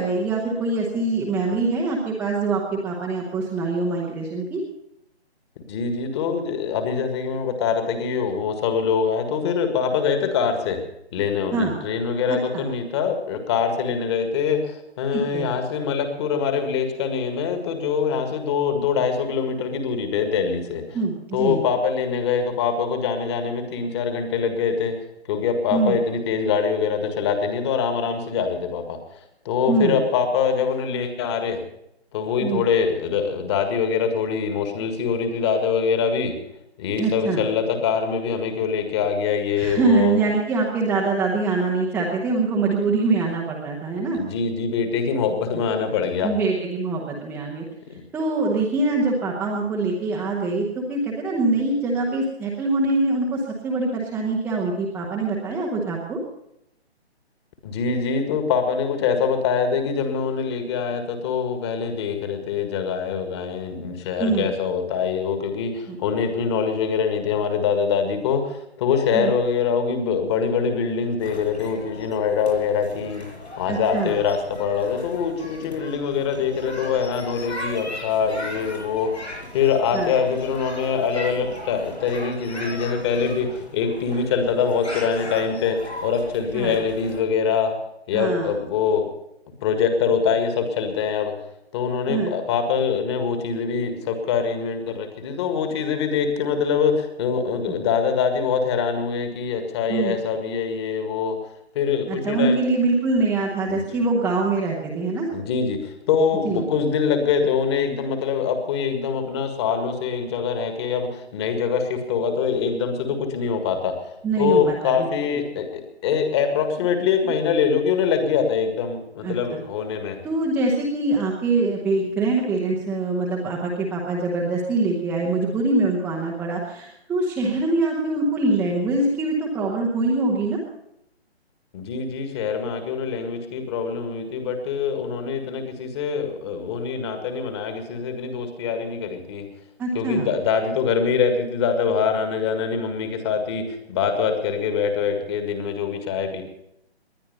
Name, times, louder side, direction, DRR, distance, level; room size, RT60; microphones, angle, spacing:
voice 1, 0.0-4.6 11.5-11.7 12.3-12.6 15.1-15.5 20.9-21.6 25.7-26.0 29.7-30.0 32.4-32.6 36.9-37.4 39.6-44.2 46.2-47.6 48.1-56.2 64.2-64.5 65.9-66.0 69.1-69.3 73.7-74.1 79.9-80.1 86.5-86.7 88.1-88.5 92.1-92.3 99.9-100.2 102.1-105.3 106.4-106.6 114.2-115.1 119.2-119.6 120.2-130.6 139.8-140.3, right 3 dB, 5° right, -4 dB, 0.9 m, -24 dB
voice 2, 5.7-10.8 11.1-20.8 21.3-25.0 25.3-29.0 29.5-31.6 32.1-36.4 36.8-40.2 44.1-46.3 47.9-48.0 57.6-73.3 73.6-79.2 79.5-87.8 88.1-89.1 89.6-91.3 91.7-101.4 101.8-102.6 103.7-103.9 105.3-114.0 114.4-120.2 131.7-139.5 139.9-146.4, left 6 dB, 25° left, 7 dB, 1.9 m, -24 dB
sound 1, 71.2-87.2, left 1 dB, 85° left, 6.5 m, -37 dB
20.0 x 11.0 x 5.5 m, 0.78 s
figure-of-eight pair, 140°, 33 cm